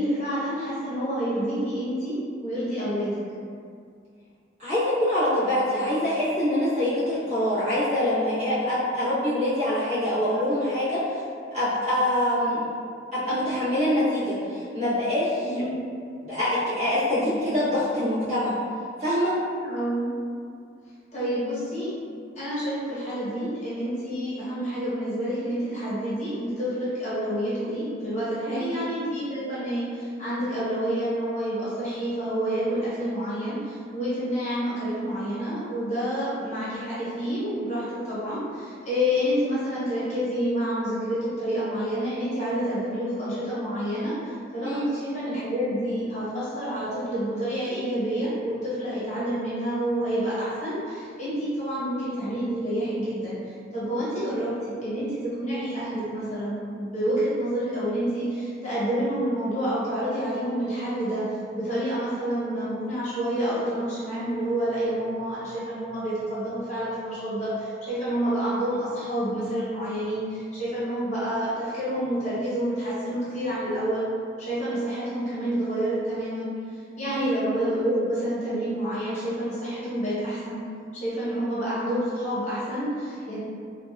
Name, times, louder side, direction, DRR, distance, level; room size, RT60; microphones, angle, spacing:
voice 1, 0.0-2.2 2.4-3.2 15.4-15.8 19.6-20.1 21.1-21.9 22.4-74.1 74.4-76.5 77.0-80.6 80.9-83.4, equal, 35° left, -11 dB, 0.9 m, -28 dB
voice 2, 4.6-11.2 11.5-12.6 13.1-15.5 16.2-18.6 19.0-19.3 28.5-28.7 44.6-44.9 77.1-77.4, left 1 dB, 35° right, -14 dB, 1.4 m, -25 dB
3.3 x 2.3 x 2.2 m, 2.3 s
head